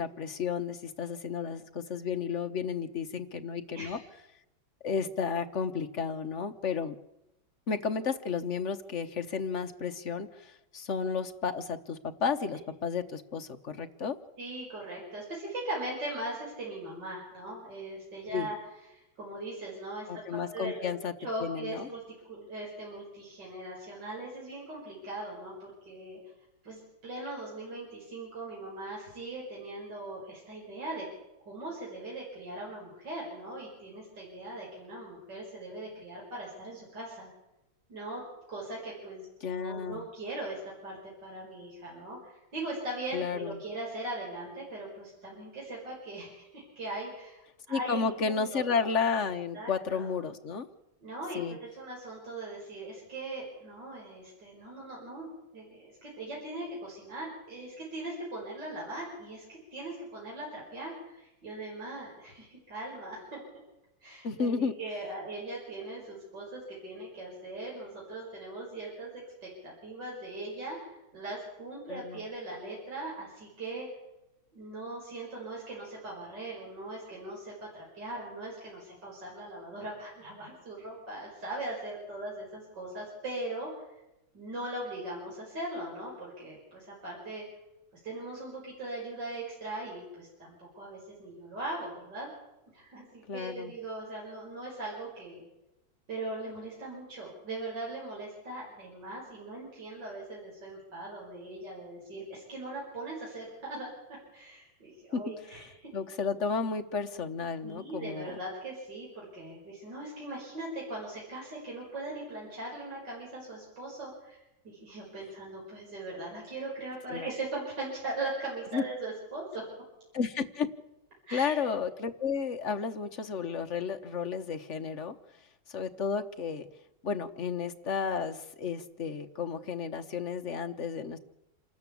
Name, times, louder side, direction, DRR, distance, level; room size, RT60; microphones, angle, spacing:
voice 1, 0.0-4.0 4.8-6.9 7.7-14.2 18.3-18.5 20.1-21.1 21.4-21.9 39.4-40.0 43.1-43.6 47.7-50.7 51.3-51.6 64.2-64.7 71.9-72.2 93.3-93.7 105.1-105.2 105.9-108.3 117.1-117.3 118.7-118.8 120.1-120.7 121.3-125.1 125.7-126.7 127.0-131.2, left 6 dB, 45° left, 8 dB, 1.1 m, -32 dB
voice 2, 14.4-18.6 18.9-20.9 21.2-26.2 26.6-31.1 31.5-37.3 37.9-39.3 39.6-47.4 47.7-48.9 49.5-50.1 51.0-59.4 59.7-63.4 64.0-73.9 74.5-83.7 84.3-87.4 88.0-92.3 92.7-95.4 96.1-105.9 107.6-114.4 114.6-119.6 121.3-121.6, right 2 dB, 60° right, -4 dB, 6.1 m, -40 dB
27.0 x 13.0 x 8.4 m, 0.94 s
omnidirectional pair, 2.1 m